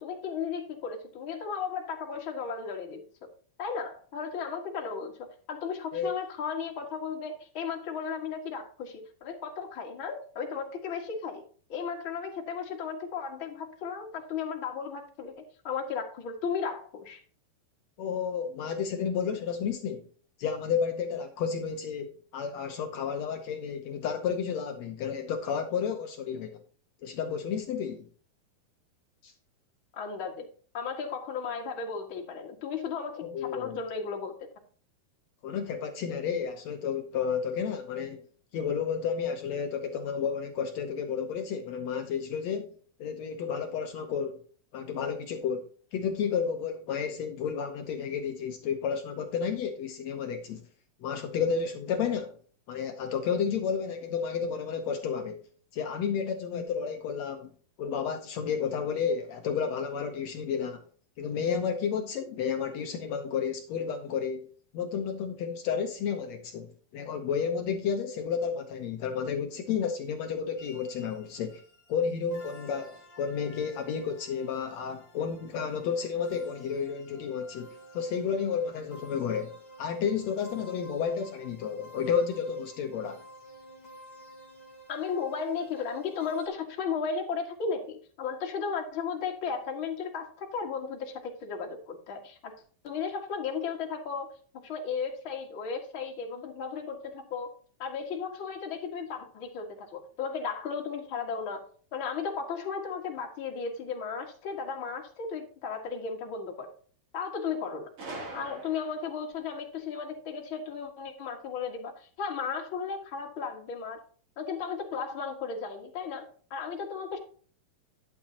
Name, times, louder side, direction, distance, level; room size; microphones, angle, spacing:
voice 1, 0.0-3.0 3.6-11.4 11.7-17.2 29.9-30.5 30.7-34.3 84.9-92.5 92.8-94.3 94.6-97.5 97.8-101.6 101.9-106.7 107.1-107.9 108.3-114.0 114.4-116.3 116.5-117.2, left 6 dB, 40° left, 2.2 m, -35 dB
voice 2, 18.0-20.0 20.4-26.6 27.0-28.1 29.2-29.3 33.2-33.8 35.4-38.2 38.5-42.7 43.0-44.4 44.7-45.6 45.9-50.6 51.0-52.4 52.7-55.4 55.7-57.5 57.8-60.8 61.2-64.5 64.7-66.7 66.9-71.6 71.9-83.2, left 6 dB, 75° left, 1.5 m, -31 dB
sound 1, 70.6-86.5, equal, 15° left, 1.5 m, -52 dB
Gunshot gunfire, 108.0-109.2, right 2 dB, 60° right, 4.4 m, -42 dB
11.5 x 8.3 x 2.9 m
omnidirectional pair, 4.1 m